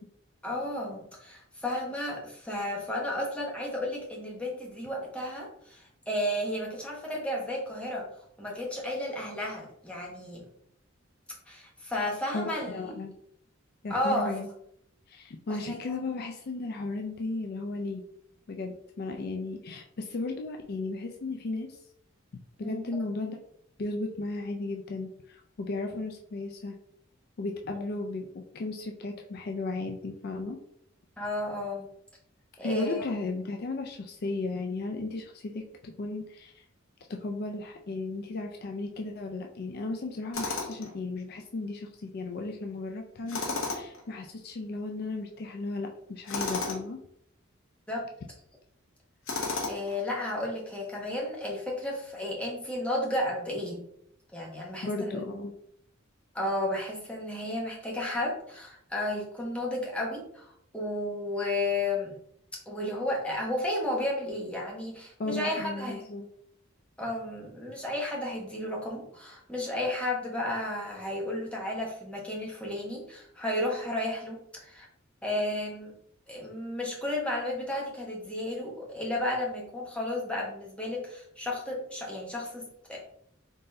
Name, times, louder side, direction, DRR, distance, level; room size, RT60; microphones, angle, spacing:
voice 1, 0.4-8.1 8.4-10.4 11.5-12.9 13.9-14.4 15.7-16.0 22.6-22.9 31.2-31.9 32.6-33.0 47.9-48.1 49.7-53.8 54.3-55.2 56.3-62.2 62.7-66.0 67.0-74.9 75.2-75.9 76.3-83.0, left 1 dB, 5° left, -3 dB, 1.1 m, -33 dB
voice 2, 12.3-13.1 13.8-14.5 15.1-18.0 18.5-21.8 22.6-23.4 23.8-26.7 27.4-30.6 32.6-36.6 37.1-47.0 54.8-55.5 65.2-66.3, left 2 dB, 50° left, 3 dB, 0.4 m, -35 dB
Tools, 40.3-40.9 43.3-44.0 46.3-46.8 49.3-50.0, left 3 dB, 90° left, 1.0 m, -32 dB
3.9 x 3.8 x 2.6 m, 0.69 s
head